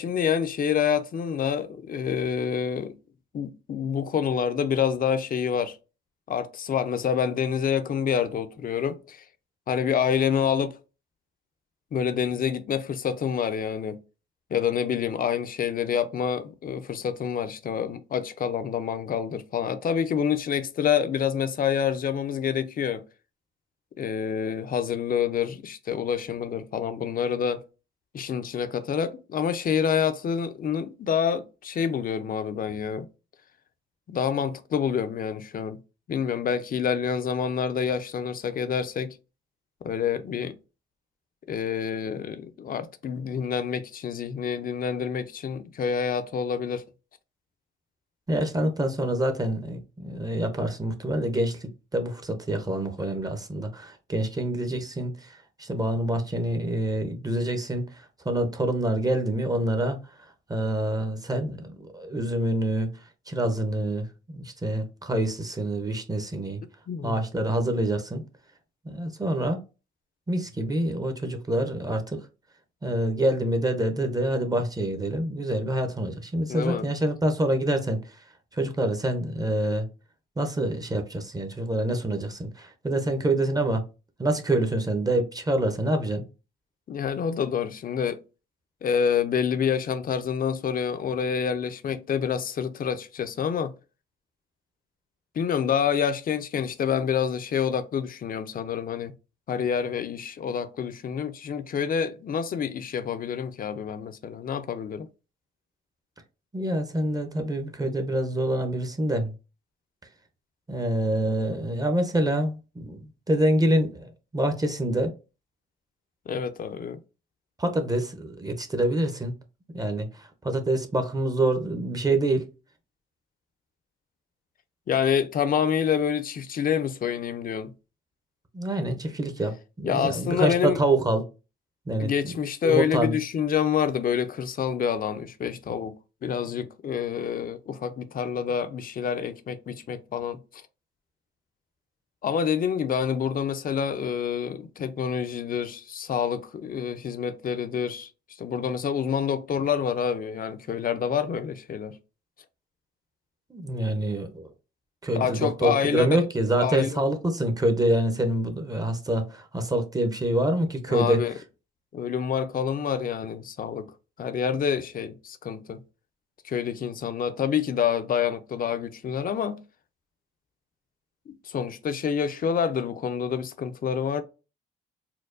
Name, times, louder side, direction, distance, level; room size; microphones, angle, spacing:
voice 1, 0.0-2.9 3.3-5.8 6.3-9.2 9.7-10.8 11.9-14.0 14.5-23.0 24.0-27.6 28.1-33.1 34.1-35.8 36.1-39.2 39.8-40.6 41.5-46.8 66.9-67.2 76.5-76.9 86.9-88.2 88.8-93.7 95.4-99.1 99.5-105.1 116.3-117.0 124.9-127.7 129.8-130.8 132.0-136.0 136.2-140.4 142.2-148.1 148.4-152.0 155.2-156.3 156.6-157.0 160.9-161.3 161.9-163.9 164.2-165.8 166.4-169.6 171.3-174.2, left 7 dB, 45° left, 0.5 m, -27 dB
voice 2, 48.3-55.3 55.6-57.8 58.2-60.0 60.5-61.6 61.9-62.9 63.3-66.6 67.0-68.2 68.9-69.6 70.3-72.2 72.8-78.0 78.5-79.9 80.4-83.8 84.2-86.2 106.5-109.3 110.7-115.1 117.6-119.3 119.7-122.5 128.5-131.2 131.9-132.4 132.6-133.1 153.5-154.5 155.0-161.2, right 1 dB, 20° right, 0.7 m, -26 dB
4.3 x 2.3 x 2.5 m
cardioid pair, 90°, 20 cm